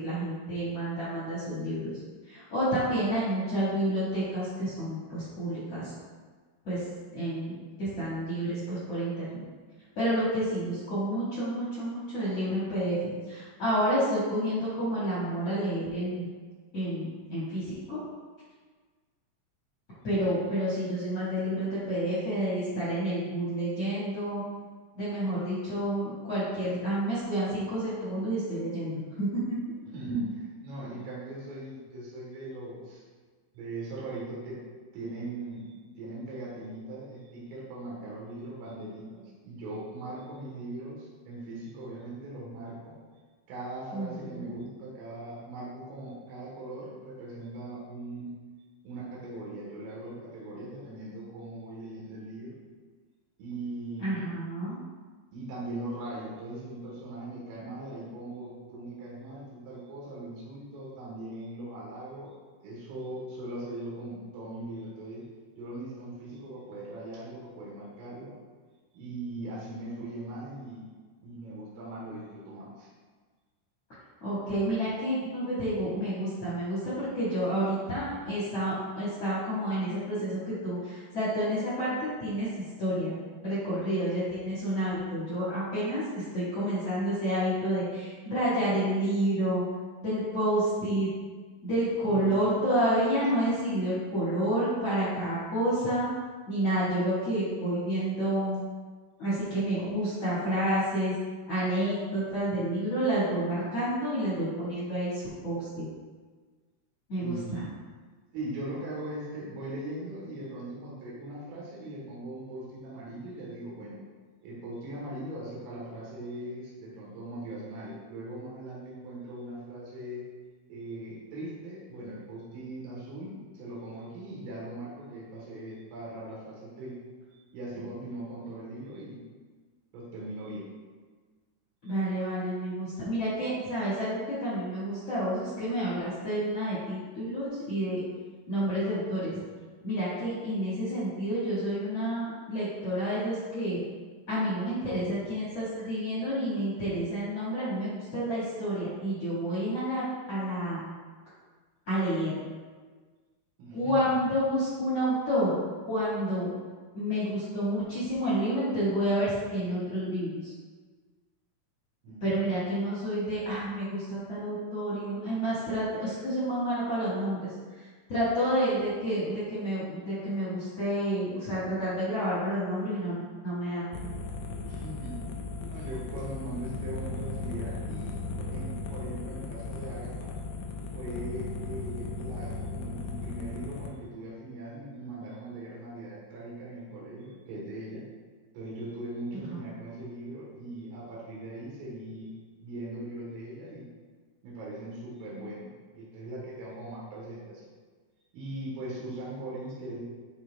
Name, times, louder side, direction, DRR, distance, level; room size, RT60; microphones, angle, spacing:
voice 1, 0.0-5.9 6.6-6.8 7.1-9.4 9.9-16.3 16.7-18.0 20.0-24.4 24.9-29.6 43.9-44.5 54.0-54.8 74.2-83.1 83.4-89.6 90.0-91.1 91.6-96.1 96.5-98.6 99.2-101.1 101.5-105.9 107.1-107.6 131.8-138.0 138.5-139.4 139.8-143.8 144.3-150.9 151.9-152.3 153.7-155.6 155.9-156.5 156.9-160.5 162.2-173.9 189.5-189.6, right 1 dB, 50° left, -11 dB, 1.8 m, -29 dB
voice 2, 29.9-33.0 33.5-34.6 34.9-42.9 43.5-48.3 48.8-52.6 53.4-54.3 55.3-62.4 62.6-65.3 65.6-68.3 68.9-70.9 71.2-72.9 92.1-92.3 107.2-107.7 108.3-114.0 114.4-120.2 120.7-127.0 127.3-129.2 129.9-130.7 153.6-154.2 162.0-162.4 174.7-175.3 175.7-180.3 180.9-188.0 188.5-192.3 192.6-193.9 194.4-197.7 198.3-200.0, right 1 dB, 85° right, -6 dB, 4.0 m, -40 dB
sound 1, 173.9-183.9, left 3 dB, 90° left, 3.3 m, -36 dB
12.0 x 4.5 x 2.4 m, 1.5 s
omnidirectional pair, 5.8 m